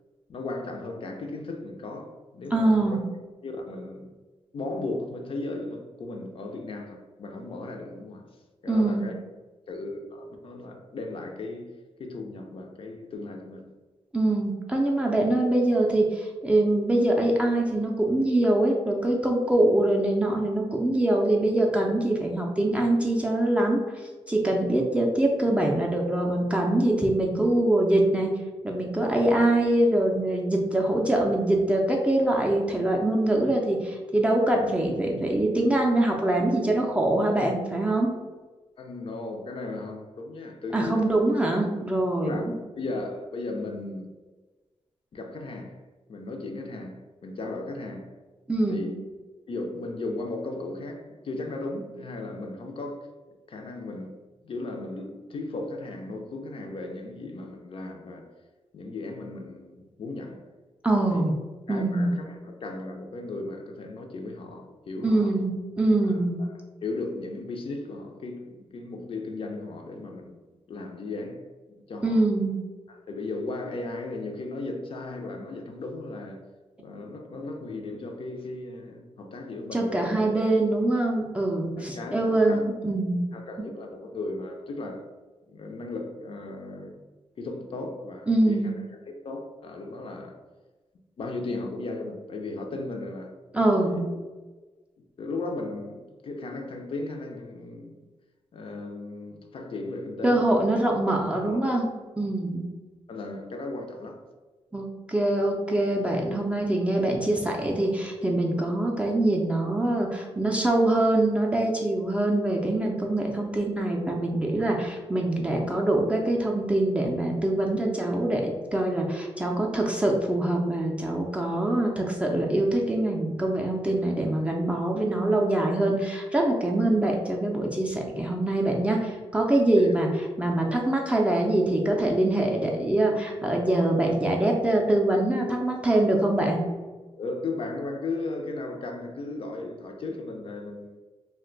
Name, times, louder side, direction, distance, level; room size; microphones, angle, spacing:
voice 1, 0.3-3.0 3.4-4.1 4.5-8.3 8.6-9.1 9.7-13.7 38.8-41.2 42.2-44.1 45.1-45.8 46.1-48.1 48.7-49.0 49.5-53.0 53.5-54.2 54.4-58.3 58.7-60.4 60.9-61.3 61.7-65.3 66.0-66.1 66.8-70.4 70.7-71.4 71.7-72.2 72.9-76.5 76.8-80.2 81.8-82.7 83.3-85.1 85.5-87.0 87.4-88.7 89.1-90.4 91.2-93.3 93.8-94.0 95.2-98.1 98.5-100.7 101.5-101.8 103.1-104.2 129.7-130.0 137.2-141.0, left 2 dB, 55° left, 0.4 m, -36 dB
voice 2, 2.5-3.0 8.7-9.1 14.1-23.8 24.3-28.3 28.6-38.1 40.7-42.6 48.5-48.9 60.8-61.4 61.7-62.2 65.0-66.4 72.0-72.6 79.7-83.2 88.3-88.7 93.5-94.0 100.2-101.9 102.2-102.6 104.7-130.1 130.4-136.6, right 1 dB, 10° right, 0.4 m, -24 dB
2.5 x 2.1 x 3.8 m
wide cardioid pair, 120°, 11 cm